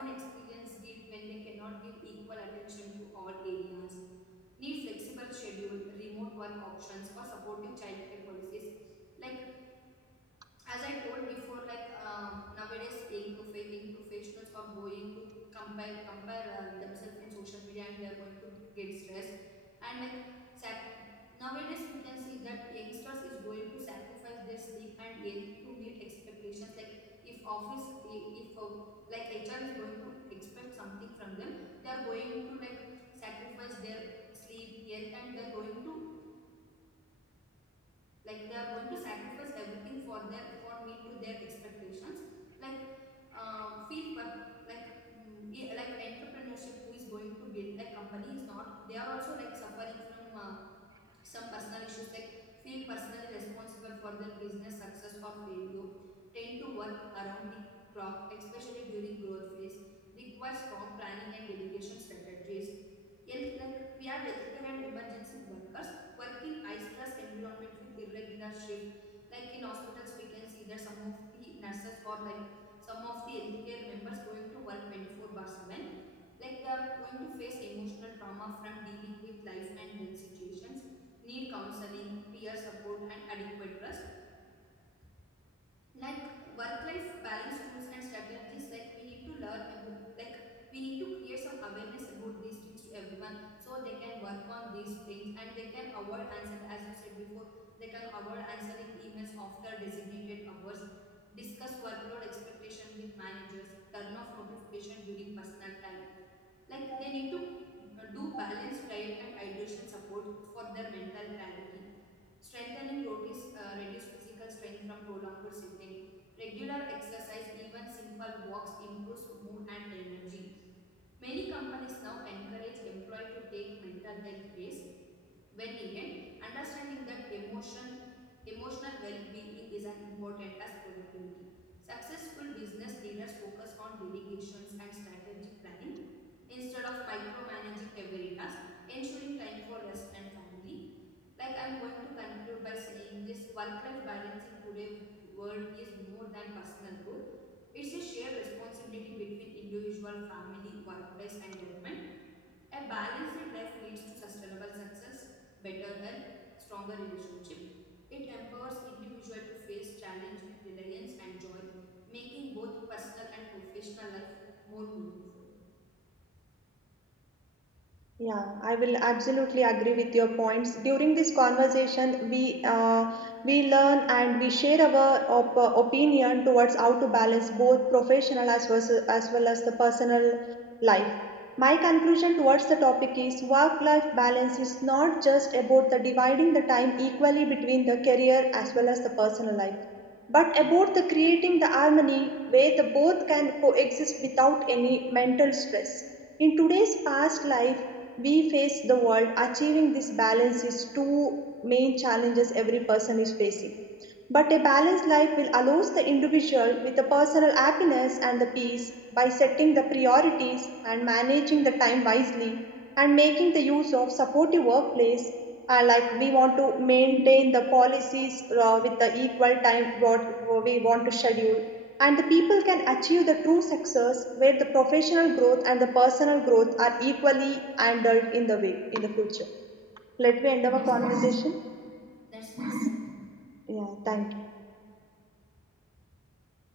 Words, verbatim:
experience guilt when they cannot give equal attention to all areas, need flexible schedule, remote work options, or supportive childcare policies. Like as I told before, like uh, nowadays young prof- young professionals are going to compare compare uh, themselves in social media and they are going to get stressed. And like sac- nowadays we can see that youngsters is going to sacrifice their sleep and health to meet expectations. Like if office i- if uh, like H R is going to expect something from them, they are going to like sacrifice their sleep, health, and they are going to like they are going to sacrifice everything for their for meet to their expectations. Like uh, feel but like mm, yeah, like entrepreneurship who is going to build a company is not, they are also like suffering from uh, some personal issues, like feel personally responsible for their business success or failure, tend to work around the clock especially during growth phase, require strong planning and delegation strategies. Health, like we are healthcare and emergency workers work in high stress environment with irregular shift. Like in hospitals we can see that some of the nurses or like some of the healthcare members going to work twenty-four bar seven, like they are going to face emotional trauma from dealing with life and health situations, need counseling, peer support, and adequate trust. Like work-life balance tools and strategies, like we need to learn about, like we need to create some awareness about these things to everyone so they can work on these things and they can avoid answer, as you said before, they can avoid answering emails after designated hours, discuss workload expectation with managers, turn off notification during personal time. Like they need to uh, do balanced diet and hydration support for their mental clarity, strengthening rotis, uh, reduce physical strain from prolonged sitting, regular exercise, even simple walks improves mood and energy. Many companies now encourage employees to take mental health breaks when needed, understanding that emotion emotional well-being is as important as productivity. Successful business leaders focus on delegations and strategic planning instead of micromanaging every task, ensuring time for rest and family. Like I'm going to conclude by saying this work-life balance in today's world is more than personal goal. It's a shared responsibility between individual, family, workplace, and government. A balanced life leads to sustainable success, better health, stronger relationship. It empowers individual to face challenge with resilience and joy, making both personal and professional life more meaningful. Yeah, I will absolutely agree with your points. During this conversation, we uh, we learn and we share our op- opinion towards how to balance both professional as well as, as well as the personal life. My conclusion towards the topic is work-life balance is not just about the dividing the time equally between the career as well as the personal life, but about the creating the harmony where the both can coexist without any mental stress. In today's fast life, we face the world achieving this balance is two main challenges every person is facing. But a balanced life will allows the individual with the personal happiness and the peace by setting the priorities and managing the time wisely and making the use of supportive workplace. Uh, like we want to maintain the policies uh, with the equal time what we want to schedule, and the people can achieve the true success where the professional growth and the personal growth are equally handled in the way in the future. Let me end our Yes, that's conversation. that's well said. Yeah, thank you.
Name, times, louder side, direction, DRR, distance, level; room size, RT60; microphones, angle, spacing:
voice 1, 0.0-4.0 4.6-8.7 9.2-9.4 10.6-19.3 19.8-20.2 20.6-21.1 21.3-26.9 27.2-28.8 29.1-32.8 33.2-36.0 38.2-42.2 42.6-42.8 43.3-44.4 44.6-50.6 51.2-52.3 52.6-55.9 56.3-57.6 57.9-59.8 60.1-62.7 63.3-68.8 69.3-72.4 72.8-75.9 76.4-80.8 81.2-84.0 85.9-90.4 90.7-97.5 97.8-100.8 101.3-106.0 106.7-107.5 107.8-111.9 112.4-116.0 116.4-120.5 121.2-124.8 125.5-128.0 128.4-131.5 131.9-136.0 136.5-138.6 138.9-140.8 141.4-147.2 147.7-152.0 152.7-155.3 155.6-156.2 156.7-157.6 158.1-161.7 162.1-164.3 164.7-165.4 230.6-230.9 232.3-233.3 234.0-234.3, equal, 5° right, -4 dB, 3.5 m, -44 dB
voice 2, 168.2-180.4 180.8-181.2 181.6-189.8 190.3-195.9 196.4-197.8 198.2-201.4 201.6-203.7 204.3-208.9 209.2-212.6 213.0-215.3 215.7-221.6 222.0-229.5 230.2-231.6 232.6-232.9 233.7-234.3, right 2 dB, 20° right, 9 dB, 0.6 m, -23 dB
13.5 x 8.2 x 5.8 m, 2.3 s
head